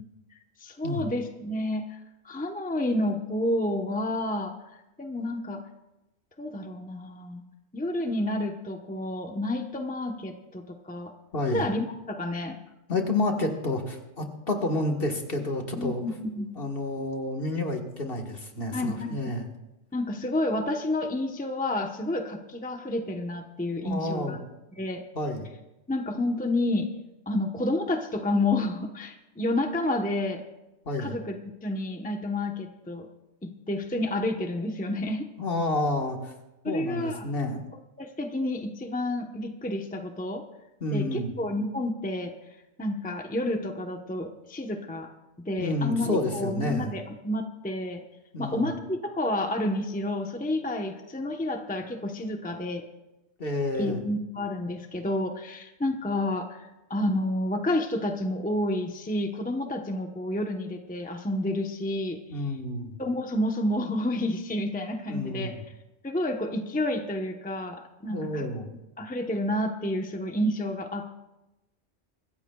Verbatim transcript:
そうですね。ハノイの方は、でもなんか、どうだろうな。夜になると、こう、ナイトマーケットとか、それあはい。りましたかね。ナイトマーケットあったと思うんですけど、ちょっうんと、うんうん。あのー見には行ってないですね。はいはいさ、はい。ええ。なんかすごい私の印象は、すごい活気が溢れてるなっていう印象があっあて、あ、はい。なんか本当に、あの、子供たちとかも夜中まで家はい。族で一緒にナイトマーケット行って普通に歩いてるんですよね。ああ、そそうなんですれがね。私的に一番びっくりしたことうで、結ん。構日本ってなんか夜とかだと静かで、あうん、んまりそうですよこうみんなね。で集まって、まあお祭うん。りとかはあるにしろ、それ以外普通の日だったら結構静かでっていう印ええ。象があるんですけど、なんか、あの、若い人たちも多いし、子供たちもこう夜に出て遊んでるし、うん。人もそもそも多いし、みたいなう感じで、ん。すごいこう勢いというか、なんか活気ええ。溢れてるなっていうすごい印象があっ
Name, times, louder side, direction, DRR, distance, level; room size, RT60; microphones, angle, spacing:
voice 1, 0.6-2.0 2.2-4.5 5.0-5.6 6.4-7.4 7.7-11.1 11.5-12.6 15.7-16.5 18.7-19.3 19.9-24.4 24.8-25.0 25.9-26.9 27.3-30.4 31.0-31.3 31.6-33.1 33.4-35.3 36.6-37.2 38.0-40.4 40.9-42.3 42.8-45.1 45.4-48.0 48.4-52.8 53.7-62.2 63.0-65.5 66.0-68.5 69.0-71.1, left 1 dB, 10° left, 3 dB, 0.8 m, -30 dB
voice 2, 11.3-11.7 12.9-16.0 16.5-19.5 23.8-24.4 25.1-25.5 30.8-31.2 35.4-36.3 36.6-37.7 40.8-41.3 45.6-46.9 48.3-48.7 53.4-54.0 62.3-62.9 65.1-65.6 68.1-68.7, left 2 dB, 50° left, 3 dB, 1.7 m, -29 dB
24.0 x 14.5 x 2.3 m, 0.97 s
omnidirectional pair, 1.3 m